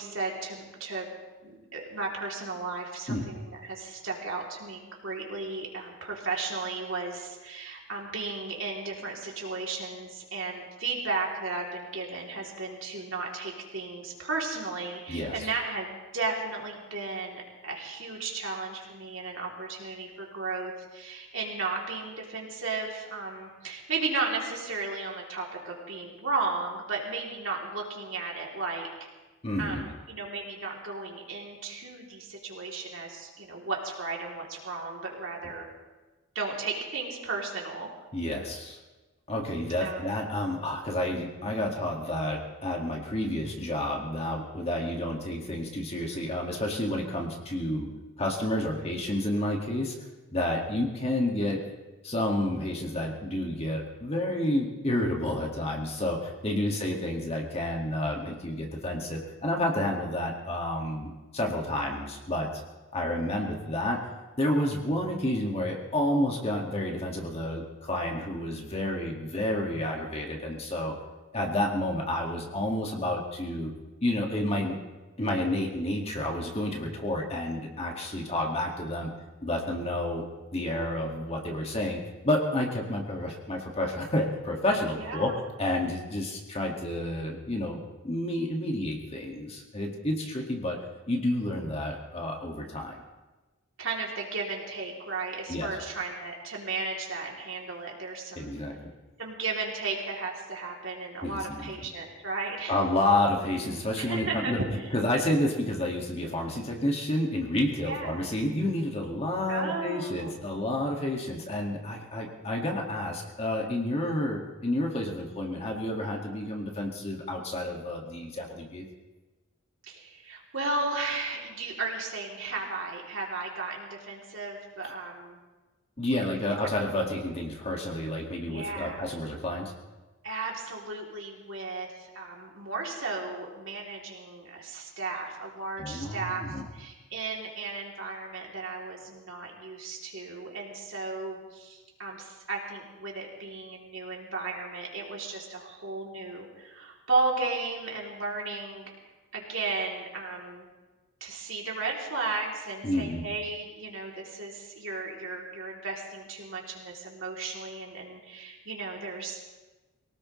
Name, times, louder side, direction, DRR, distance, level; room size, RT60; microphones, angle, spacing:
voice 1, 0.0-29.1 29.6-35.7 36.3-37.9 39.8-40.0 85.0-85.4 93.8-98.5 99.2-102.8 104.0-104.9 107.8-108.2 109.5-110.3 119.8-125.4 128.4-129.0 130.2-148.9 149.3-150.7 151.2-159.4, right 3 dB, 65° right, -2 dB, 3.2 m, -34 dB
voice 2, 29.4-29.9 38.1-38.8 39.3-47.9 48.2-49.9 50.3-51.6 52.0-62.5 62.9-64.1 64.4-70.9 71.3-73.7 74.0-74.8 75.2-79.1 79.4-80.2 80.5-93.0 95.5-95.7 98.4-98.8 101.2-101.7 102.7-104.6 104.9-118.9 126.0-129.7 135.8-136.6 152.8-153.2, left 1 dB, 30° left, 1 dB, 2.0 m, -30 dB
23.5 x 18.0 x 3.2 m, 1.2 s
head